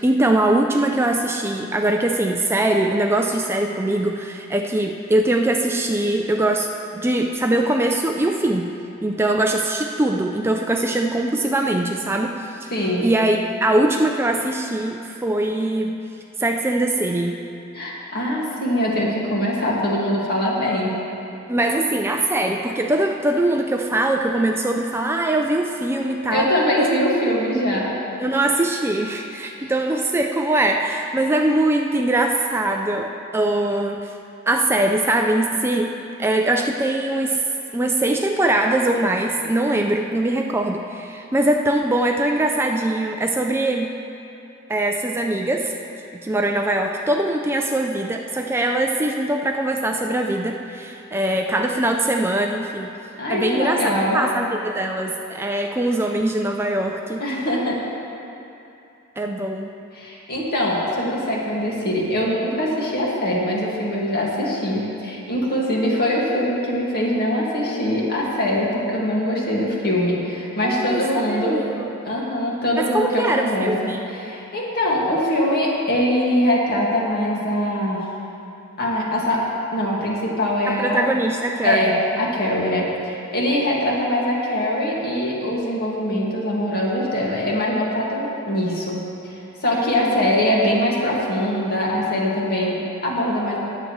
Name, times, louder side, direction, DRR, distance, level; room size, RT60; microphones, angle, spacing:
voice 1, 0.0-8.7 9.0-16.0 16.4-17.4 21.5-26.9 27.1-27.4 28.2-34.2 34.5-37.4 37.7-43.9 44.7-45.7 46.2-52.9 53.3-57.2 59.2-59.7 70.6-72.0 72.8-74.0 80.7-81.9 89.7-90.2, right 1 dB, 10° right, 2 dB, 0.4 m, -22 dB
voice 2, 12.7-13.1 17.7-21.0 26.3-28.1 29.6-29.7 53.2-54.2 57.2-57.8 60.0-71.6 72.1-78.1 78.8-79.4 79.7-81.0 81.6-89.0 89.6-93.6, left 1 dB, 50° left, -4 dB, 2.0 m, -22 dB
19.5 x 7.8 x 3.1 m, 2.8 s
head